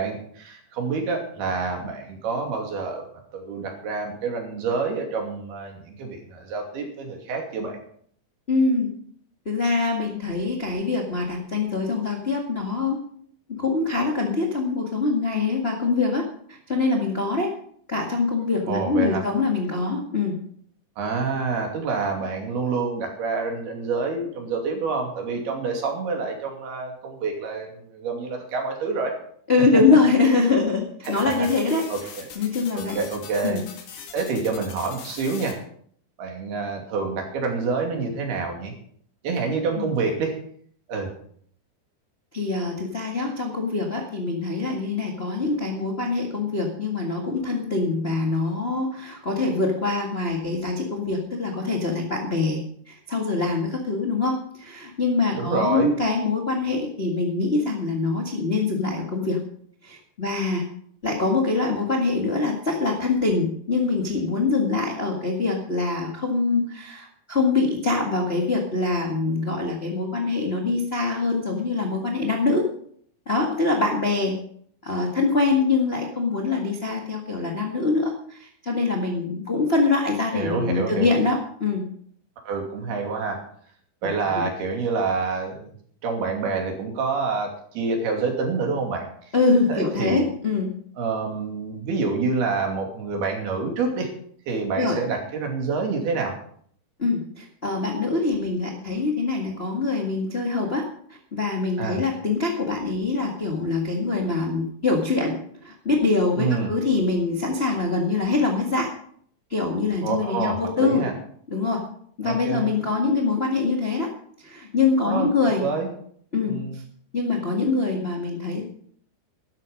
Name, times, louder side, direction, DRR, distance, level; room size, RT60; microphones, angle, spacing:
voice 1, 0.0-3.0 3.3-7.8 18.7-19.2 21.0-29.2 31.0-31.5 31.9-32.3 32.7-33.6 34.1-35.6 36.2-38.7 39.2-40.4 40.9-41.1 55.3-55.9 80.3-81.2 82.5-83.4 84.0-85.7 86.0-89.1 89.7-90.3 91.0-94.1 94.5-96.3 101.8-102.0 106.4-106.7 110.0-111.1 112.2-112.7 115.0-115.3 115.6-115.9 116.5-116.8, right 4 dB, 75° right, 2 dB, 4.6 m, -27 dB
voice 2, 8.5-8.9 9.4-13.0 13.5-16.2 16.7-17.6 17.9-20.4 29.5-33.0 33.4-33.6 39.7-39.9 42.3-59.4 59.8-60.6 61.0-72.7 73.2-74.3 74.8-81.8 84.3-84.5 89.3-90.7 94.8-95.0 97.0-100.8 101.3-108.9 109.5-111.0 111.5-111.9 112.2-114.1 114.4-115.6 116.3-116.8 117.1-118.6, left 3 dB, 35° left, 0 dB, 1.0 m, -24 dB
sound 1, 31.0-35.5, left 7 dB, 90° left, 3.9 m, -42 dB
13.0 x 12.0 x 5.3 m, 0.62 s
omnidirectional pair, 4.5 m